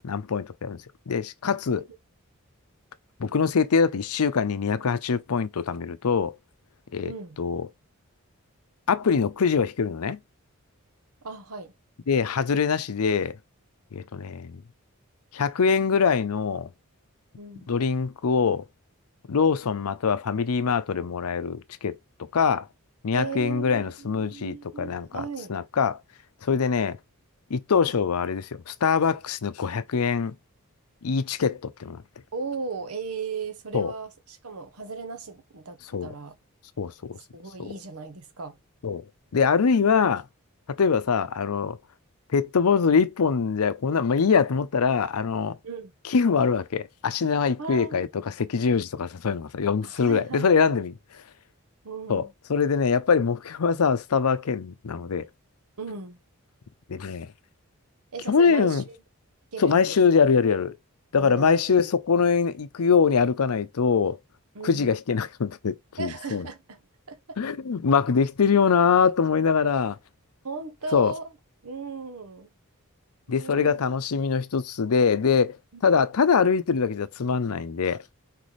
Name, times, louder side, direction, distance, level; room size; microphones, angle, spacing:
voice 1, 0.0-0.8 1.1-1.9 3.2-6.3 6.9-7.1 7.4-7.7 8.9-10.2 12.1-13.4 13.9-14.6 15.3-16.7 17.7-18.7 19.3-22.0 22.3-22.7 23.0-25.2 25.5-26.0 26.4-27.0 27.5-30.3 31.0-32.0 33.7-33.9 35.9-36.1 36.8-37.2 37.6-37.7 38.8-39.0 39.3-40.2 40.7-41.8 42.3-45.6 46.1-50.9 52.1-55.3 56.9-57.3 58.3-58.8 59.6-60.7 61.1-64.2 64.6-66.5 67.4-70.0 70.9-71.1 73.3-75.6 75.8-78.0, left 5 dB, 85° left, 0.6 m, -23 dB
voice 2, 7.0-7.4 11.2-11.7 17.4-17.7 23.1-25.6 32.3-36.3 37.3-38.6 45.6-45.9 47.6-48.1 49.8-50.5 51.8-52.3 55.8-56.2 58.1-59.0 59.5-59.9 61.2-61.9 64.5-64.9 66.0-66.8 67.1-67.4 70.4-71.3 71.6-72.5 73.3-73.8 75.7-75.8, right 4 dB, 80° right, 0.9 m, -36 dB
4.0 x 3.2 x 4.0 m
head